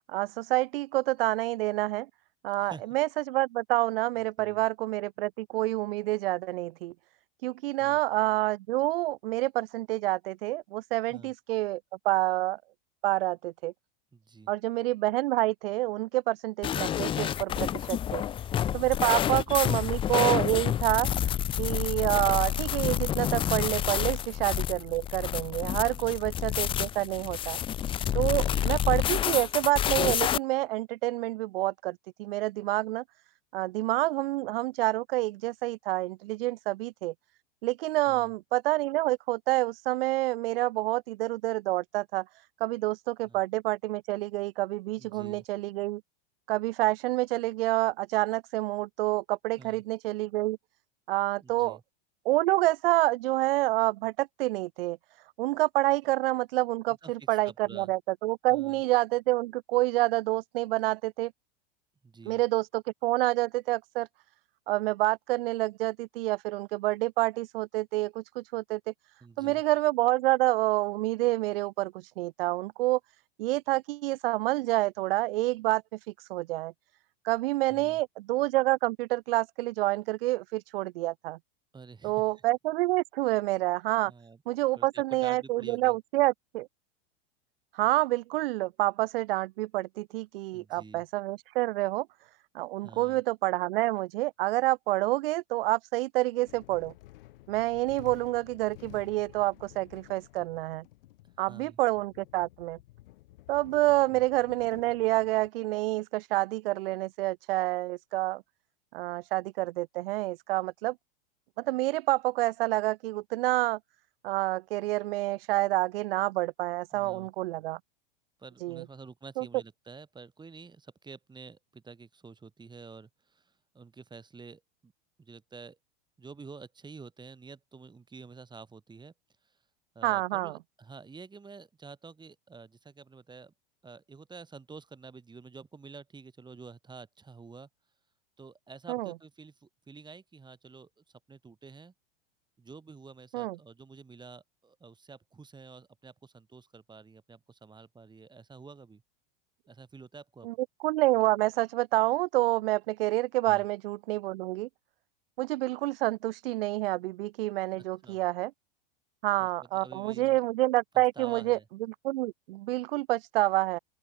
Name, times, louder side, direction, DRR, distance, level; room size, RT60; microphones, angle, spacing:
voice 1, 0.1-2.1 2.4-6.9 7.4-12.6 13.0-13.7 14.5-18.2 18.7-21.1 21.6-27.6 28.1-33.0 33.5-37.1 37.6-42.3 42.6-46.0 46.5-50.6 51.1-51.8 52.3-55.0 55.4-61.3 62.3-64.1 64.7-68.9 69.4-73.0 73.4-76.0 76.3-76.7 77.2-81.4 82.0-84.1 84.5-86.7 87.7-92.1 92.5-96.9 97.5-100.9 101.4-102.8 103.5-108.4 108.9-111.0 111.6-113.8 114.2-117.8 118.6-118.8 119.4-119.5 130.0-130.6 138.9-139.1 143.3-143.6 150.4-150.5 150.8-154.7 155.4-158.5 159.2-161.6 161.9-163.8, right 19 dB, 75° right, 0.4 m, -28 dB
voice 2, 2.5-2.9 4.4-4.6 7.8-8.0 11.1-11.3 14.1-14.5 18.9-19.7 24.0-24.2 25.9-26.2 28.3-29.2 38.0-38.3 43.2-43.4 45.0-45.4 49.6-49.8 51.4-51.8 56.9-57.9 58.5-58.8 62.0-62.4 69.2-69.6 77.7-78.0 81.7-82.3 84.1-84.4 84.8-86.0 90.5-91.0 92.8-93.2 101.5-101.8 104.1-104.2 116.9-117.3 118.4-124.9 125.2-125.8 126.2-129.1 129.4-129.6 129.9-133.5 133.8-137.7 138.4-141.9 142.6-149.0 149.7-150.5 153.4-153.6 158.0-158.2 159.4-160.4 161.1-161.6, right 4 dB, 15° right, 4.7 m, -49 dB
sound 1, 16.6-30.4, left 10 dB, 20° left, 0.4 m, -29 dB
sound 2, 96.5-105.5, left 17 dB, 70° left, 3.1 m, -52 dB
open air
hypercardioid pair, 115°, 29 cm